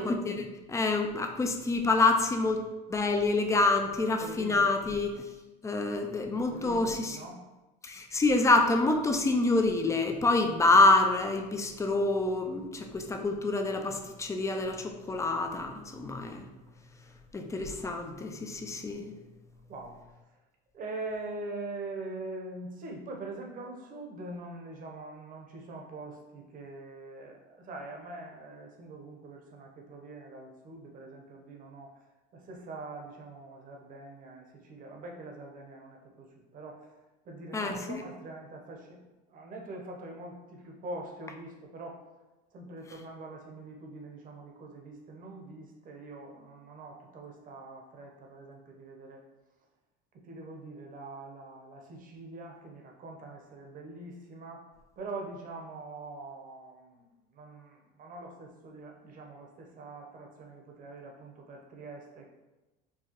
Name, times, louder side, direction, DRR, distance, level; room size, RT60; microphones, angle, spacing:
voice 1, 0.0-2.6 2.9-5.2 5.6-7.2 7.8-16.4 17.3-19.1 37.5-38.0, left 2 dB, 15° left, 4 dB, 0.4 m, -27 dB
voice 2, 4.2-5.0 6.4-7.4 19.7-20.0 20.7-31.9 32.3-36.9 37.2-39.0 39.3-42.0 42.5-49.2 50.2-54.7 55.0-62.3, right 2 dB, 40° right, 1 dB, 0.9 m, -43 dB
4.6 x 2.3 x 3.0 m, 1.1 s
supercardioid pair, 110°, 21 cm